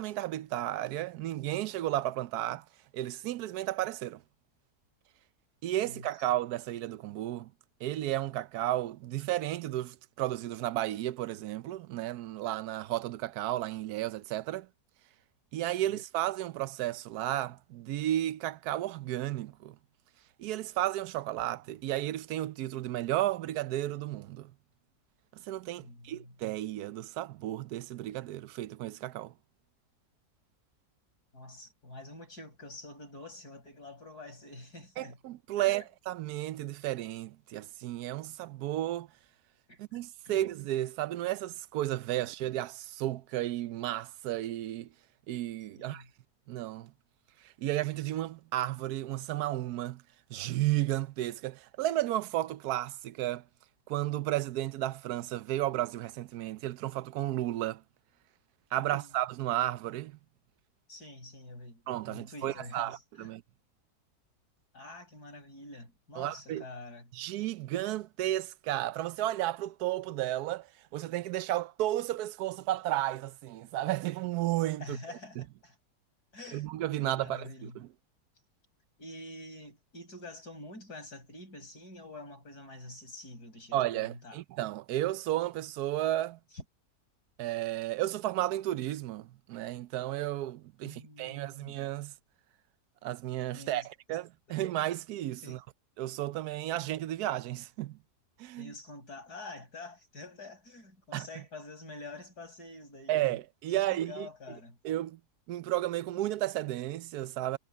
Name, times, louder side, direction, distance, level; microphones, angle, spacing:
voice 1, 0.0-2.6 2.9-4.2 5.6-7.5 7.8-14.7 15.5-19.8 20.4-24.5 25.5-29.3 35.0-39.1 39.8-44.9 45.3-46.0 46.5-46.9 47.4-50.0 50.3-53.4 53.9-57.8 58.7-60.2 61.9-63.4 66.2-66.6 67.1-70.7 70.9-75.0 75.4-75.5 76.5-77.9 83.7-86.4 87.4-92.1 93.0-95.6 96.0-98.0 98.4-98.7 101.1-101.3 103.1-104.3 104.8-105.2 105.5-107.6, right 14 dB, 75° right, 1.2 m, -33 dB
voice 2, 5.9-6.3 25.8-26.4 31.3-35.2 35.6-35.8 39.7-40.5 45.8-46.1 58.8-59.1 60.9-63.3 64.7-67.1 74.8-75.8 76.3-76.7 77.0-77.8 79.0-84.4 86.5-86.6 90.8-91.8 93.5-94.2 94.5-94.6 95.4-95.6 98.6-103.4 103.7-104.8, left 2 dB, 75° left, 8.7 m, -47 dB
omnidirectional pair, 1.7 m